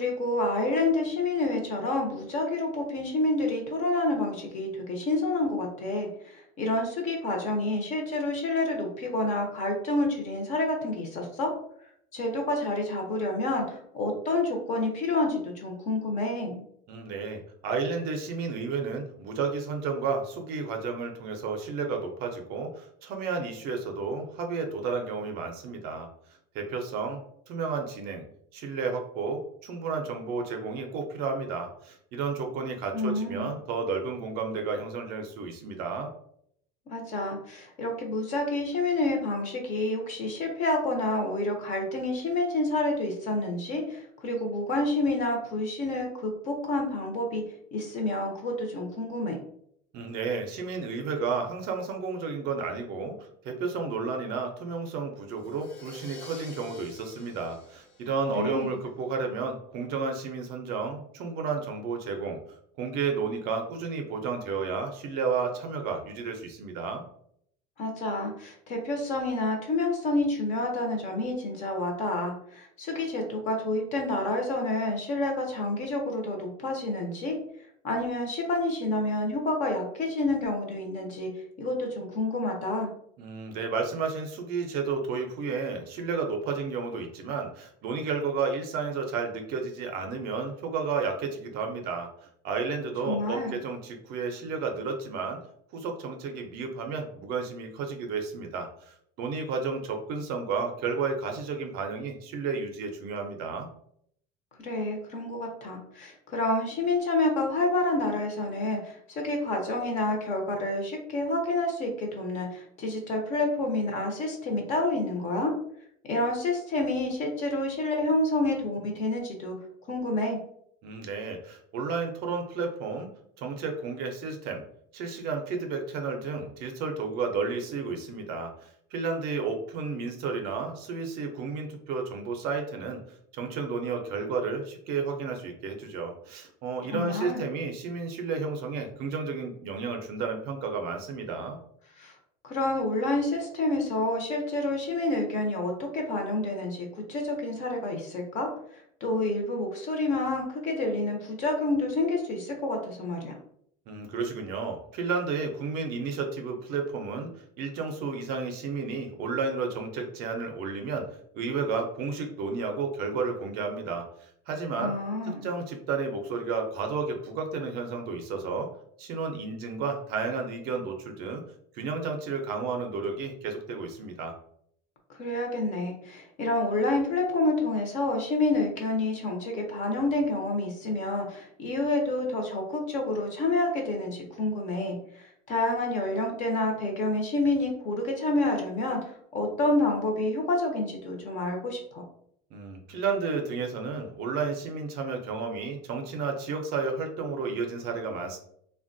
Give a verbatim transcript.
그리고 아일랜드 시민의회처럼 무작위로 뽑힌 시민들이 토론하는 방식이 되게 신선한 것 같아. 이런 수기 과정이 실제로 신뢰를 높이거나 갈등을 줄인 사례 같은 게 있었어? 제도가 자리 잡으려면 어떤 조건이 필요한지도 좀 궁금해. 음, 네. 아일랜드 시민의회는 무작위 선정과 수기 과정을 통해서 신뢰가 높아지고 첨예한 이슈에서도 합의에 도달한 경험이 많습니다. 대표성, 투명한 진행, 신뢰 확보, 충분한 정보 제공이 꼭 필요합니다. 이런 조건이 갖춰지면 음. 더 넓은 공감대가 형성될 수 있습니다. 맞아. 이렇게 무작위 시민의회 방식이 혹시 실패하거나 오히려 갈등이 심해진 사례도 있었는지, 그리고 무관심이나 불신을 극복한 방법이 있으면 그것도 좀 궁금해. 음, 네, 시민의회가 항상 성공적인 건 아니고 대표성 논란이나 투명성 부족으로 불신이 커진 경우도 있었습니다. 이런 어려움을 그래. 극복하려면 공정한 시민 선정, 충분한 정보 제공, 공개 논의가 꾸준히 보장되어야 신뢰와 참여가 유지될 수 있습니다. 맞아. 대표성이나 투명성이 중요하다는 점이 진짜 와닿아. 수기 제도가 도입된 나라에서는 신뢰가 장기적으로 더 높아지는지, 아니면 시간이 지나면 효과가 약해지는 경우도 있는지, 이것도 좀 궁금하다. 음, 네, 말씀하신 수기 제도 도입 후에 신뢰가 높아진 경우도 있지만 논의 결과가 일상에서 잘 느껴지지 않으면 효과가 약해지기도 합니다. 아일랜드도 법 정말. 개정 직후에 신뢰가 늘었지만 후속 정책이 미흡하면 무관심이 커지기도 했습니다. 논의 과정 접근성과 결과의 가시적인 반영이 신뢰 유지에 중요합니다. 그래, 그런 것 같아. 그럼 시민 참여가 활발한 나라에서는 수기 과정이나 결과를 쉽게 확인할 수 있게 돕는 디지털 플랫폼이나 시스템이 따로 있는 거야? 이런 시스템이 실제로 신뢰 형성에 도움이 되는지도 궁금해. 음, 네. 온라인 토론 플랫폼, 정책 공개 시스템, 실시간 피드백 채널 등 디지털 도구가 널리 쓰이고 있습니다. 핀란드의 오픈 민스터리나 스위스의 국민투표 정보 사이트는 정책 논의와 결과를 쉽게 확인할 수 있게 해주죠. 어, 이러한 정말. 시스템이 시민 신뢰 형성에 긍정적인 영향을 준다는 평가가 많습니다. 그런 온라인 시스템에서 실제로 시민 의견이 어떻게 반영되는지 구체적인 사례가 있을까? 또 일부 목소리만 크게 들리는 부작용도 생길 수 있을 것 같아서 말이야. 음, 그러시군요. 핀란드의 국민 이니셔티브 플랫폼은 일정 수 이상의 시민이 온라인으로 정책 제안을 올리면 의회가 공식 논의하고 결과를 공개합니다. 하지만 아. 특정 집단의 목소리가 과도하게 부각되는 현상도 있어서 신원 인증과 다양한 의견 노출 등 균형 장치를 강화하는 노력이 계속되고 있습니다. 그래야겠네. 이런 온라인 플랫폼을 통해서 시민 의견이 정책에 반영된 경험이 있으면 이후에도 더 적극적으로 참여하게 되는지 궁금해. 다양한 연령대나 배경의 시민이 고르게 참여하려면 어떤 방법이 효과적인지도 좀 알고 싶어. 음, 핀란드 등에서는 온라인 시민 참여 경험이 정치나 지역사회 활동으로 이어진 사례가 많습니다.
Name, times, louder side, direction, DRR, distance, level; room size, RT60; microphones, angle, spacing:
voice 1, 0.0-11.5 12.1-16.6 32.9-33.5 36.9-47.4 47.7-49.4 58.3-58.8 67.8-77.4 77.8-81.3 81.6-82.9 93.1-93.6 104.6-115.5 116.1-119.6 119.9-120.4 136.9-137.4 142.0-142.1 142.4-148.5 149.0-153.4 164.8-165.5 175.2-192.0, left 2 dB, 35° left, 3 dB, 0.5 m, -28 dB
voice 2, 16.9-26.1 26.5-28.2 28.5-36.1 49.9-62.4 62.8-67.0 83.2-92.1 92.4-95.4 95.7-103.7 120.8-123.1 123.4-124.6 124.9-141.6 153.9-161.1 161.3-164.9 165.2-168.7 169.0-171.4 171.7-174.3 192.5-198.4, right 4 dB, 45° right, 4 dB, 0.4 m, -32 dB
Crash cymbal, 55.3-59.1, left 2 dB, 85° left, 1.0 m, -49 dB
3.3 x 2.1 x 2.5 m, 0.69 s
cardioid pair, 180°, 21 cm